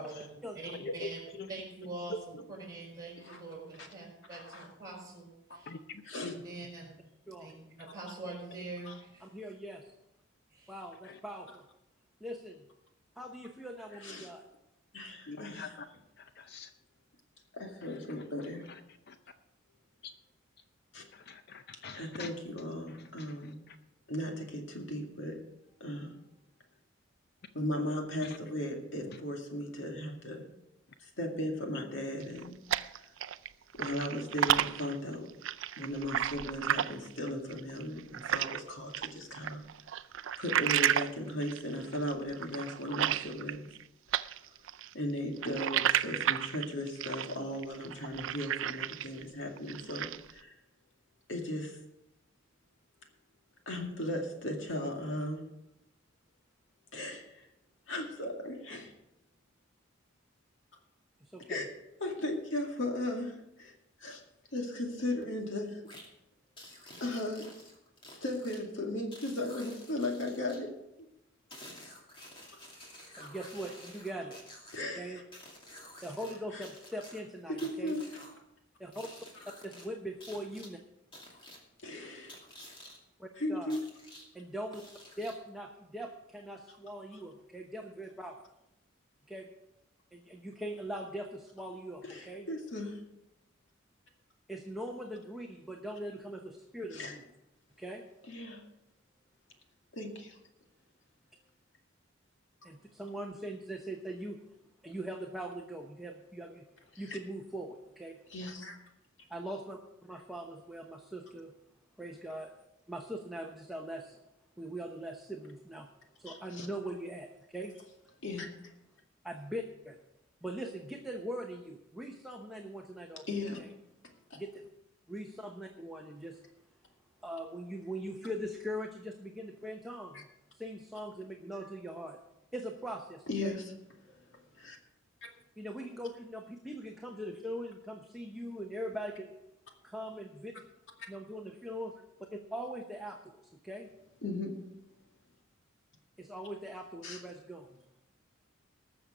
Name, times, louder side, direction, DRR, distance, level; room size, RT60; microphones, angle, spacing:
voice 1, 0.0-1.2 1.5-2.2 2.5-5.7 6.2-7.0 7.4-9.3 10.5-10.7, right 2 dB, 20° right, -1 dB, 5.6 m, -44 dB
voice 2, 0.7-1.5 2.1-2.5 5.7-6.4 11.0-11.2 15.3-15.9 16.2-16.7 17.8-18.3 18.7-18.8 19.1-19.2 21.1-22.4 22.9-23.8 28.2-28.4 29.0-29.2 31.7-31.8, left 3 dB, 50° left, 9 dB, 0.6 m, -44 dB
voice 3, 4.3-4.7 6.1-6.3 8.9-9.0 13.9-14.3 14.9-15.7 17.5-18.6 20.9-21.0 22.0-23.6 24.1-25.4 25.8-26.1 27.5-30.5 31.0-32.6 32.9-33.1 33.8-35.3 35.8-39.6 40.4-43.7 44.2-44.3 44.9-50.5 51.3-51.8 53.7-55.4 56.9-57.5 57.9-58.9 61.5-61.7 62.0-63.7 64.0-64.2 64.5-65.8 67.0-67.5 68.1-70.7 74.7-75.2 76.5-76.6 77.6-78.1 81.8-82.4 83.4-83.8 92.0-93.0 96.9-97.1 98.3-98.6 99.9-100.4 107.1-107.2 108.3-108.7 116.3-116.7 118.2-118.5 123.3-123.6 124.3-124.4 130.1-130.2 133.3-133.7 134.3-134.8 144.2-144.5 147.0-147.2, left 1 dB, 70° left, 2 dB, 2.2 m, -37 dB
voice 4, 9.2-9.8 10.7-11.7 12.2-12.7 13.2-14.4 61.2-61.6 73.2-74.4 75.0-75.2 76.0-78.0 78.8-79.1 79.6-80.8 83.2-83.8 84.3-84.8 85.2-88.4 89.3-89.5 90.1-92.5 94.5-97.2 97.8-98.1 102.6-104.4 104.8-106.7 107.0-108.1 109.3-111.5 112.0-112.6 112.9-114.2 114.6-115.9 116.2-117.8 119.2-120.0 120.4-123.3 123.6-123.7 124.3-124.7 125.1-126.4 127.2-132.2 132.5-133.6 135.6-139.4 139.8-140.5 141.1-141.9 142.3-143.4 143.6-143.9 146.2-147.8, right 1 dB, ahead, 1 dB, 0.9 m, -41 dB
sound 1, 32.2-33.5 33.8-38.6 38.9-43.8 44.1-49.2 49.6-50.3, right 10 dB, 70° right, 0.4 m, -32 dB
sound 2, 65.9-66.1 66.6-68.6 69.1-70.6 71.5-74.8 75.3-76.4 76.6-78.4 78.9-79.9 80.2-80.7 81.1-81.6 82.3-83.0 83.7-84.3 84.7-85.5, left 1 dB, 25° left, 2.6 m, -51 dB
19.5 x 7.0 x 5.0 m, 0.87 s
head